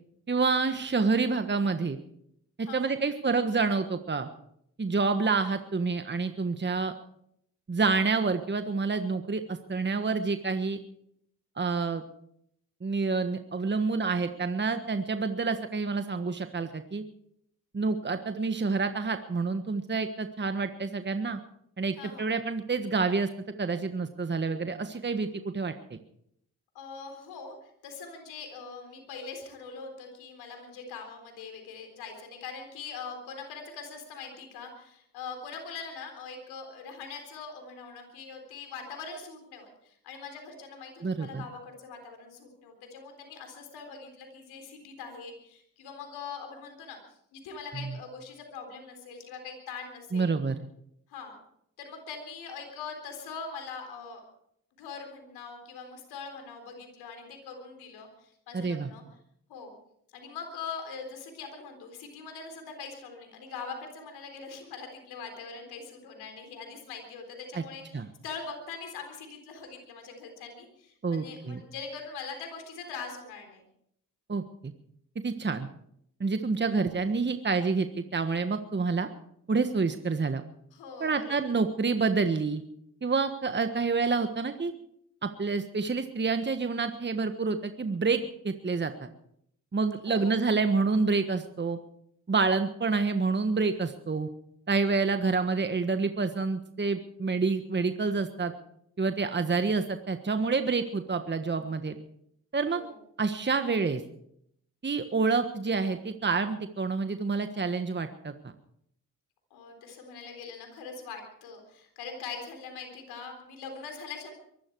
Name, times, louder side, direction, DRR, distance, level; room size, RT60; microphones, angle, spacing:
voice 1, 0.3-2.0 2.6-4.3 4.8-6.9 7.7-10.8 11.6-12.0 12.8-17.0 17.7-21.4 21.8-25.7 41.0-41.4 47.7-47.9 50.1-50.6 58.5-58.9 67.5-67.6 67.9-68.1 71.0-71.6 74.3-74.7 75.1-75.7 76.2-79.1 79.5-80.4 81.0-82.6 83.0-84.7 85.2-89.1 89.7-91.8 92.3-94.3 94.7-98.5 99.0-101.9 102.5-102.8 103.2-104.0 104.8-108.5, right 4 dB, 30° right, 8 dB, 1.4 m, -28 dB
voice 2, 2.6-3.0 21.9-22.3 26.7-50.3 51.1-51.4 51.8-54.2 54.8-59.0 59.5-59.7 60.1-73.6 80.7-81.5 90.0-90.4 102.6-103.0 109.5-114.3, left 5 dB, 85° left, 4 dB, 3.9 m, -42 dB
23.5 x 13.0 x 4.7 m, 0.71 s
supercardioid pair, 45°, 38 cm